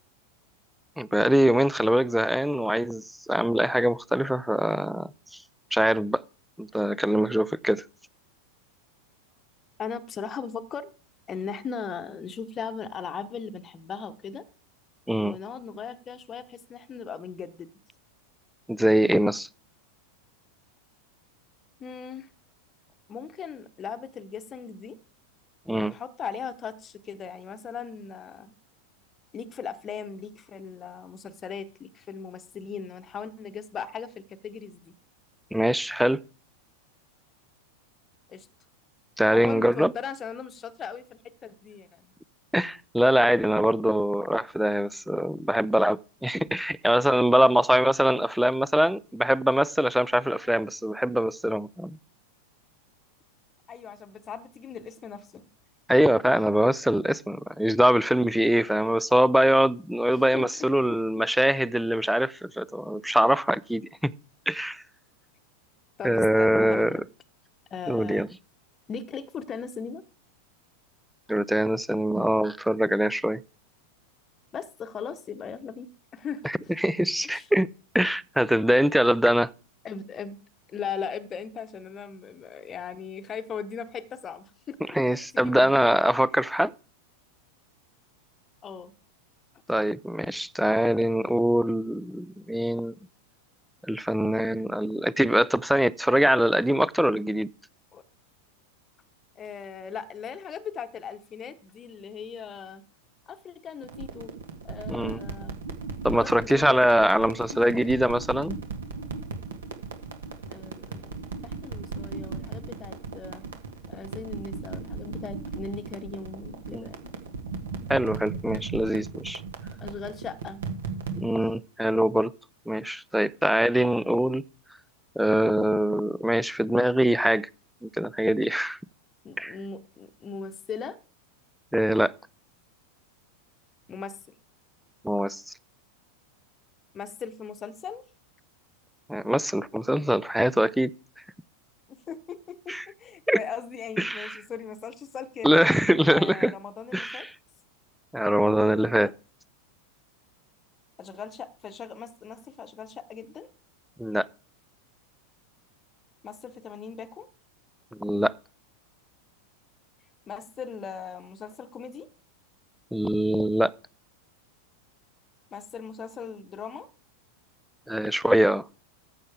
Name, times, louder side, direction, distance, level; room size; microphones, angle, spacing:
voice 1, 1.0-5.1 5.7-6.2 6.6-7.8 15.1-15.4 18.7-19.5 25.7-25.9 35.5-36.2 39.2-39.9 42.5-52.0 55.9-64.1 64.5-64.8 66.0-67.0 67.9-68.3 71.3-73.4 76.4-77.7 77.9-79.5 84.9-86.7 89.7-92.9 93.8-97.5 104.9-105.2 106.0-108.6 116.7-116.9 117.9-119.4 121.2-122.3 122.7-124.4 125.2-127.5 127.8-128.8 129.4-129.6 131.7-132.1 135.0-135.4 139.1-140.9 142.7-142.9 143.3-143.4 144.0-144.4 145.4-146.5 146.9-147.3 148.1-149.1 154.0-154.3 157.9-158.3 162.9-163.7 167.9-168.6, equal, ahead, 0.4 m, -23 dB
voice 2, 9.8-10.9 11.3-14.4 15.2-17.7 21.8-22.3 23.1-25.0 25.7-28.5 29.3-34.9 38.3-38.5 39.3-42.1 50.4-50.5 53.7-55.5 60.1-60.4 66.0-67.0 67.7-68.3 68.9-70.0 74.5-76.4 77.3-77.5 79.8-80.4 80.7-85.0 85.3-85.8 88.6-88.9 97.9-98.0 99.4-102.8 103.3-104.3 104.6-105.6 106.1-106.8 107.5-107.9 110.5-113.5 113.9-117.1 119.8-120.6 121.2-121.4 129.2-131.0 133.9-134.2 136.9-138.0 141.9-145.6 146.1-147.3 148.4-149.1 151.0-153.5 156.2-157.3 160.3-162.1 165.5-166.9, left 6 dB, 25° left, 1.0 m, -38 dB
sound 1, 103.8-121.3, right 4 dB, 65° right, 1.7 m, -37 dB
14.5 x 7.4 x 3.4 m
figure-of-eight pair, 90°, 0 cm